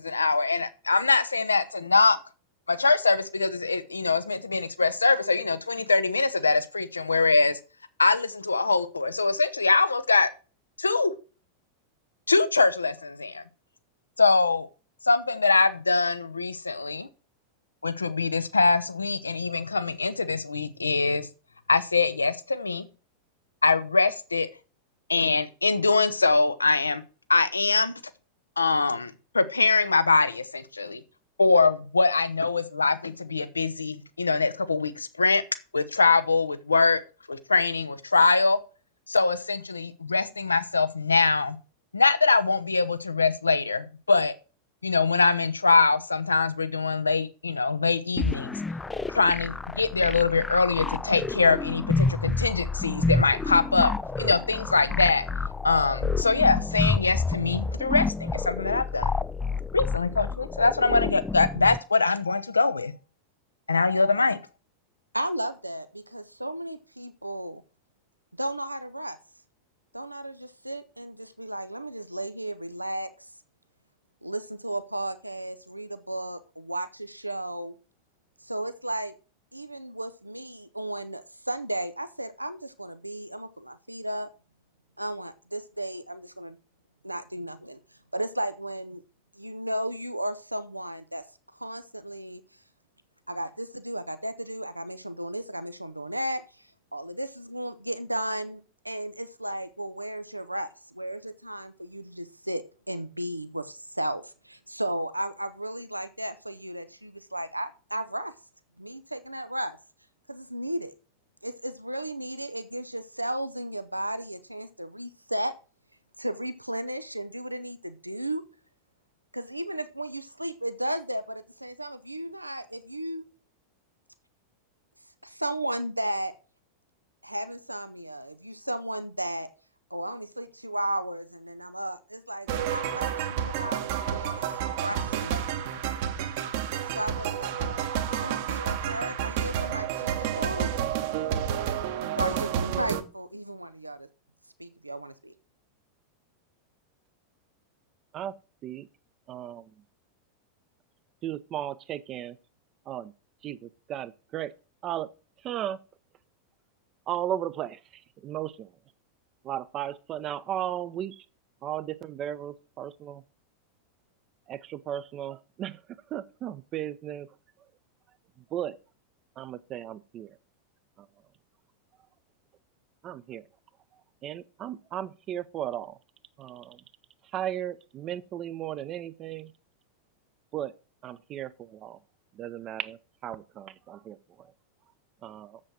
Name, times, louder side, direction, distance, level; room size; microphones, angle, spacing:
voice 1, 0.0-2.2 2.7-7.6 8.0-10.3 10.8-11.1 12.3-13.4 14.2-14.7 15.0-17.1 17.8-21.3 21.7-22.9 23.6-24.5 25.1-27.0 27.3-28.0 28.6-31.0 31.4-35.4 35.7-37.0 37.3-38.6 39.1-41.6 41.9-44.3 44.8-48.5 49.1-53.9 54.2-55.3 55.6-59.1 59.7-62.9 63.7-64.4, left 4 dB, 80° left, 0.8 m, -23 dB
sound 1, 48.2-61.8, left 3 dB, 10° left, 0.4 m, -29 dB
voice 2, 65.1-67.6 68.3-69.2 69.9-73.3 74.2-77.7 78.4-79.1 79.5-84.3 85.0-86.6 87.0-87.8 88.1-89.0 89.4-91.2 91.5-92.4 93.3-108.3 108.8-109.8 110.3-110.9 111.4-115.5 116.2-118.4 119.3-123.3 125.2-126.3 127.2-129.5 129.9-135.5 136.9-137.8 138.2-140.7 142.1-144.1 144.6-145.3, right 1 dB, 85° right, 0.6 m, -34 dB
sound 2, 132.5-143.0, right 9 dB, 50° right, 1.1 m, -30 dB
voice 3, 149.3-149.7 151.2-152.4 152.9-153.1 153.4-154.5 154.8-155.1 155.4-155.8 157.1-158.7 159.4-161.2 161.6-163.2 164.5-165.8 166.1-167.3 168.5-168.8 169.4-170.4 171.0-171.1 173.0-173.4 174.2-176.0 176.4-176.8 177.3-179.5 180.5-180.7 181.0-182.0 182.3-184.5 185.2-185.6, right 11 dB, 30° right, 0.6 m, -35 dB
7.6 x 7.6 x 6.1 m
figure-of-eight pair, 90°, 0 cm